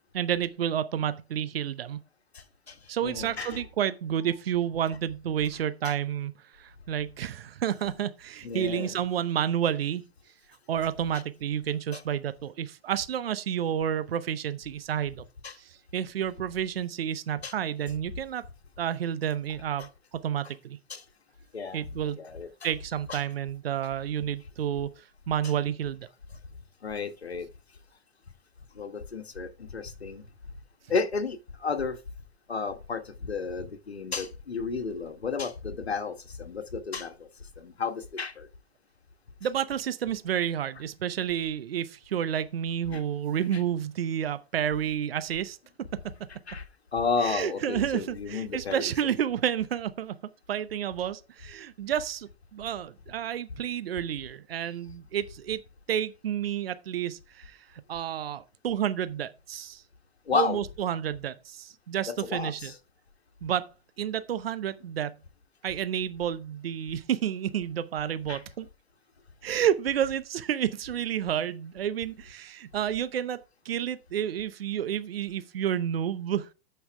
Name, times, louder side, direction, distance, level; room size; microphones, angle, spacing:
voice 1, 0.1-2.0 2.9-10.0 10.7-15.2 15.6-18.4 18.8-19.9 20.2-20.8 21.7-22.2 22.6-26.1 39.4-45.6 47.2-50.2 50.5-55.6 55.9-59.8 60.3-62.7 63.4-63.7 64.0-65.2 65.6-68.7 69.4-73.4 73.6-76.5, right 9 dB, 70° right, 0.8 m, -30 dB
voice 2, 2.3-3.6 5.8-6.0 8.4-9.0 11.9-12.0 15.4-15.6 17.4-17.5 19.8-19.9 20.9-21.0 21.5-21.8 22.2-22.7 23.1-23.2 25.4-25.5 26.8-27.5 28.7-30.3 30.9-32.0 32.5-38.5 42.9-43.0 43.5-43.6 46.5-46.6 46.9-48.9 60.2-60.6 62.1-62.8 68.3-68.4, left 5 dB, 80° left, 1.4 m, -32 dB
14.0 x 5.8 x 3.4 m
figure-of-eight pair, 100°, 31 cm